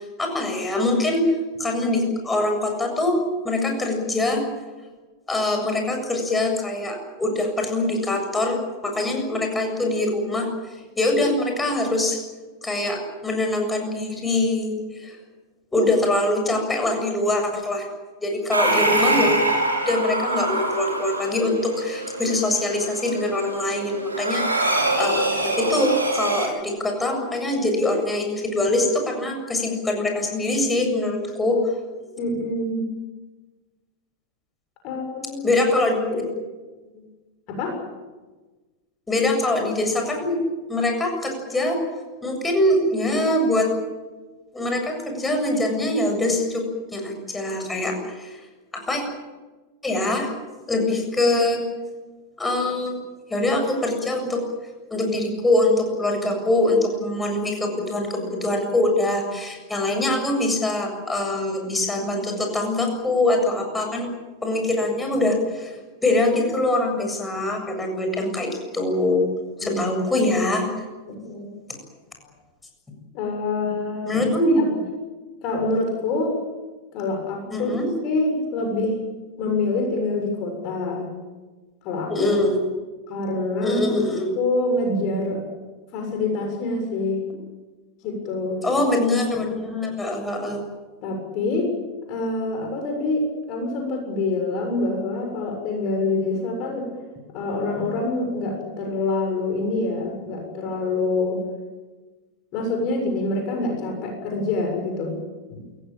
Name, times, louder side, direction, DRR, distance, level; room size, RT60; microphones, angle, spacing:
voice 1, 0.2-1.2 1.6-3.2 3.4-4.4 5.3-8.6 8.8-10.5 11.0-12.2 12.6-15.2 15.7-17.9 18.2-19.4 19.9-31.6 32.0-32.1 35.4-36.3 39.1-40.4 40.7-41.8 42.2-43.7 44.5-46.6 46.9-48.4 48.7-49.0 49.8-50.3 50.7-51.6 52.4-53.0 53.3-54.4 54.9-64.1 64.4-65.8 66.0-69.3 69.6-70.6 74.0-74.6 77.5-77.9 82.1-82.6 83.6-84.3 88.6-90.6, left 2 dB, 10° left, 3 dB, 7.4 m, -23 dB
sound 1, 18.5-26.5, right 2 dB, 80° right, 5.9 m, -24 dB
voice 2, 32.2-32.9 34.8-35.5 36.9-37.0 37.5-37.8 69.6-69.8 71.1-71.5 73.1-74.8 75.4-76.4 76.9-77.7 78.0-79.0 79.4-81.1 81.8-82.4 83.1-84.0 84.4-85.4 85.9-87.2 88.0-88.6 91.0-91.8 92.1-96.9 97.3-101.4 102.5-105.2 105.5-105.6, left 2 dB, 40° left, 3 dB, 7.0 m, -26 dB
28.0 x 18.5 x 8.9 m, 1.2 s
figure-of-eight pair, 90°, 0 cm